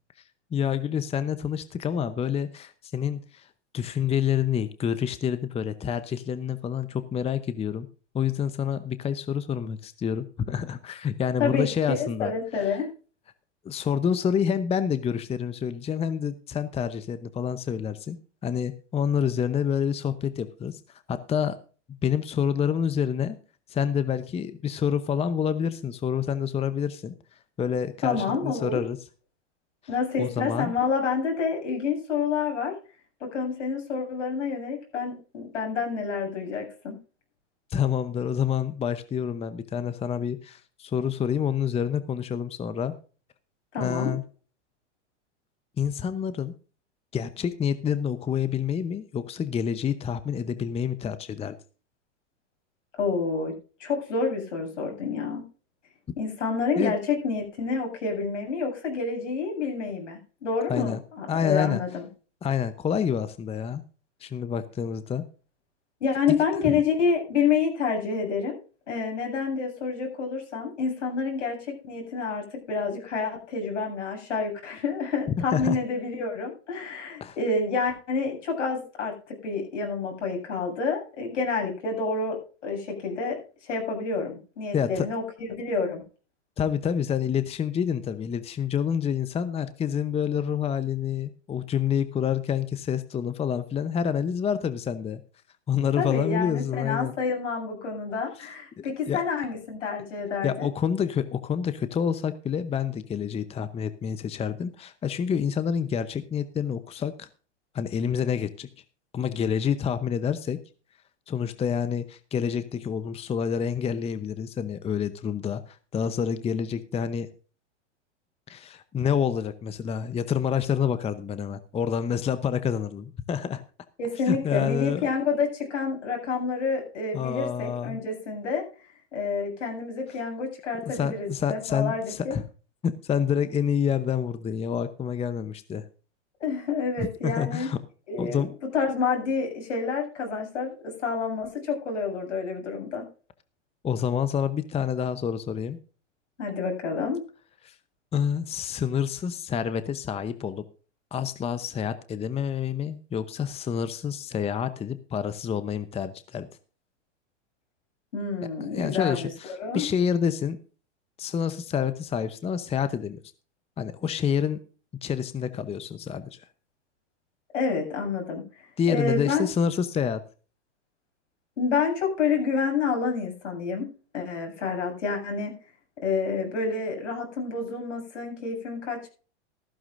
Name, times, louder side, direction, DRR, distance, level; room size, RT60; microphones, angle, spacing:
voice 1, 0.5-3.5 3.7-7.9 8.1-12.7 13.6-18.2 18.4-21.6 22.0-23.4 23.7-27.1 27.6-29.0 30.2-30.7 37.7-42.9 43.8-44.2 45.8-46.5 47.1-51.5 56.8-56.9 60.7-61.0 61.3-61.8 62.4-63.8 64.2-65.2 66.3-66.4 66.6-66.7 75.4-75.8 77.2-77.3 84.7-85.0 86.6-95.2 95.7-97.2 98.8-99.2 100.4-107.3 107.7-108.7 109.1-110.6 111.3-117.3 118.5-123.6 124.3-125.1 127.1-128.0 130.9-132.4 132.8-135.8 137.0-137.8 138.2-138.5 143.8-145.8 147.6-147.7 148.1-150.6 151.1-156.5 158.7-160.6 161.2-163.2 163.8-164.6 165.0-166.4 168.8-170.2, left 8 dB, 15° left, 12 dB, 0.8 m, -28 dB
voice 2, 11.4-12.9 28.0-28.8 29.9-32.8 33.2-36.9 43.7-44.1 53.0-53.5 53.8-55.4 56.2-62.1 66.0-68.6 68.9-86.0 96.0-100.7 124.0-132.4 136.4-137.7 138.1-138.4 138.7-143.0 146.4-147.2 158.1-159.9 167.5-169.5 171.6-173.9 174.1-175.5 176.0-179.1, left 5 dB, 85° left, 2 dB, 7.8 m, -28 dB
15.0 x 14.0 x 2.6 m, 0.38 s
hypercardioid pair, 115°, 35 cm